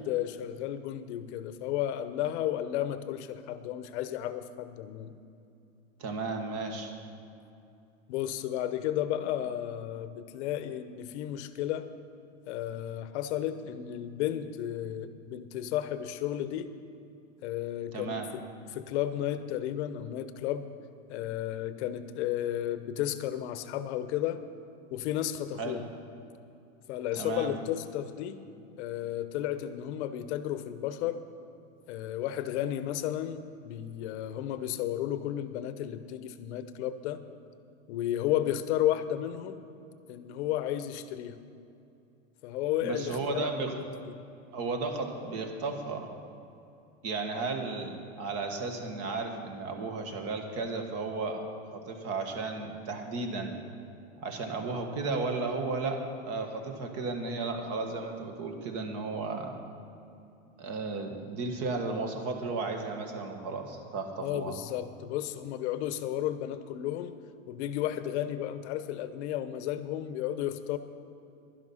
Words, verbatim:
شغال جندي وكده، فهو قال لها وقال لها ما تقولش لحد، هو مش عايز يعرف حد عموما. تمام ماشي. بص بعد كده بقى بتلاقي ان في مشكلة آه، حصلت ان البنت آه، بنت صاحب الشغل دي آه، كانت في تمام. في كلاب نايت تقريبا او نايت كلاب. آه، كانت آه، بتسكر مع اصحابها وكده، وفي ناس حلو. خطفوها. فالعصابة اللي تمام. بتخطف دي آه، طلعت ان هم بيتاجروا في البشر. آه، واحد غني مثلا بي آه، هم بيصوروا له كل البنات اللي بتيجي في النايت كلاب ده، وهو بيختار واحدة منهم ان هو عايز يشتريها. فهو وقع بس هو الاختيار ده على بيخ... البنت دي. هو ده خط... بيخطفها. يعني هل على أساس إن عارف إن أبوها شغال كذا فهو خاطفها عشان تحديدا عشان أبوها وكده، ولا هو لأ آه، خاطفها كده إن هي لأ خلاص زي ما أنت بتقول كده إن هو آه، دي الفئة المواصفات اللي هو عايزها مثلا وخلاص اه فاخطفوها. بالظبط. بص هما بيقعدوا يصوروا البنات كلهم، وبيجي واحد غني بقى، انت عارف الاغنياء ومزاجهم بيقعدوا يختاروا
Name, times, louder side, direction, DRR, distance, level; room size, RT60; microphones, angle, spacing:
voice 1, 0.0-5.2 8.1-11.9 12.5-16.7 17.4-18.2 18.7-20.7 21.1-24.4 24.9-25.9 26.9-28.4 28.8-31.2 31.9-37.2 37.9-39.6 40.1-41.4 42.4-43.9 64.2-67.2 67.5-70.8, left 12 dB, 55° left, 12 dB, 0.9 m, -33 dB
voice 2, 6.0-6.9 17.9-18.3 25.6-25.8 27.1-27.6 42.8-43.7 44.5-46.1 47.0-53.5 54.2-59.6 60.6-64.6, right 3 dB, 35° right, 5 dB, 1.5 m, -34 dB
11.5 x 11.0 x 5.6 m, 2.7 s
supercardioid pair, 145°, 39 cm